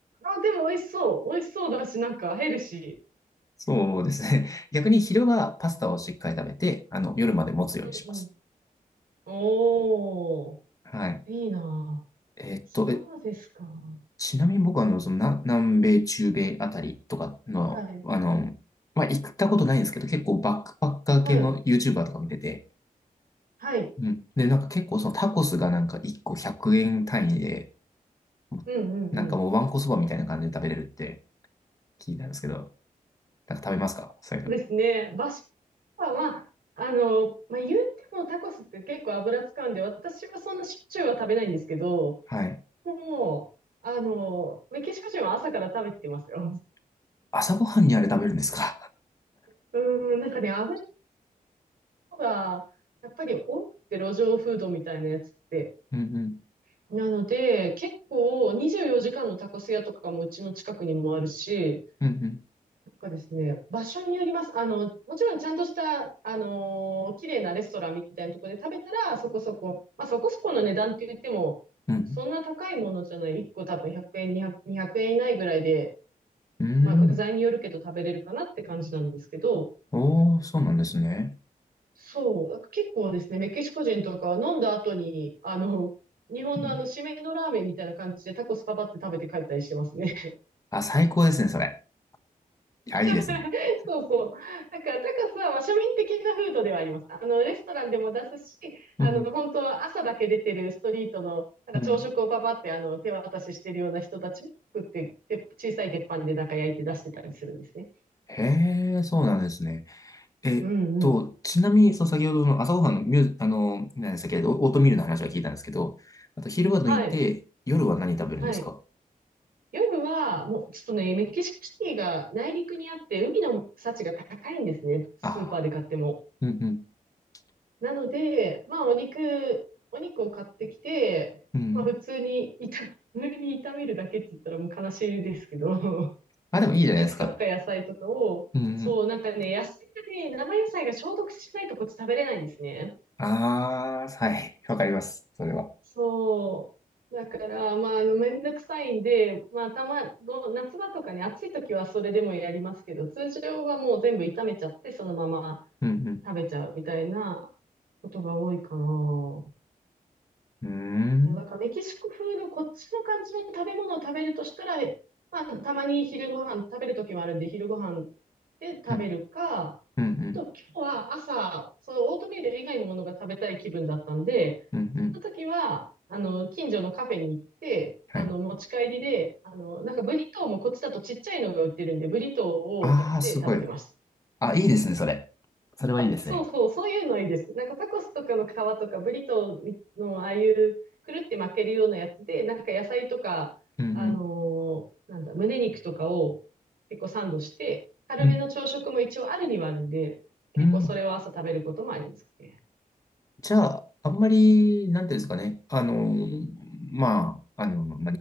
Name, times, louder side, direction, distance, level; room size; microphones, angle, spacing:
voice 1, 0.2-2.9 7.8-8.3 9.3-10.6 11.3-12.0 12.8-14.0 17.7-18.0 21.2-21.5 23.6-23.9 28.7-29.4 34.5-35.4 36.0-36.4 36.8-42.1 42.9-43.5 43.8-46.6 49.7-50.8 52.1-52.6 53.0-53.6 53.9-55.2 55.5-55.7 56.9-61.8 63.0-71.5 72.2-75.9 76.8-79.7 82.0-85.9 86.3-90.3 93.1-104.5 104.7-107.9 110.6-111.1 116.9-117.1 118.4-118.6 119.7-125.1 125.3-126.2 127.8-129.6 129.9-131.3 131.7-132.9 133.1-136.1 136.9-138.4 138.8-139.7 140.1-142.9 146.0-146.6 147.1-155.6 156.2-157.5 158.1-159.4 161.2-164.9 165.3-168.0 168.6-169.7 170.3-170.4 170.7-174.5 175.2-182.9 183.2-183.8 186.3-190.7 191.1-193.5 193.9-194.8 195.1-196.4 197.0-197.8 198.1-200.1 200.7-202.1 202.4-202.5, right 4 dB, 90° right, 6.8 m, -29 dB
voice 2, 3.7-8.2 10.9-11.2 12.4-13.0 14.2-18.6 19.0-22.6 24.0-27.7 28.5-28.6 29.1-31.2 32.1-32.7 33.5-34.5 42.3-42.6 47.3-48.9 55.9-56.4 62.0-62.4 71.9-72.2 76.6-77.2 79.9-81.4 86.6-86.8 90.7-91.8 92.9-93.4 99.0-99.2 101.7-102.0 108.3-110.7 111.0-117.4 117.7-118.8 125.2-125.5 126.4-126.8 131.5-131.9 136.5-137.3 138.5-139.0 143.2-145.7 155.8-156.2 160.6-161.4 168.9-169.1 170.0-170.4 174.7-175.2 178.1-178.3 182.8-183.7 184.4-185.2 185.8-186.4 193.8-194.3 198.2-198.4 200.6-200.9 203.4-208.2, left 2 dB, 25° left, 1.3 m, -25 dB
19.0 x 11.0 x 3.2 m
wide cardioid pair, 110°, 15 cm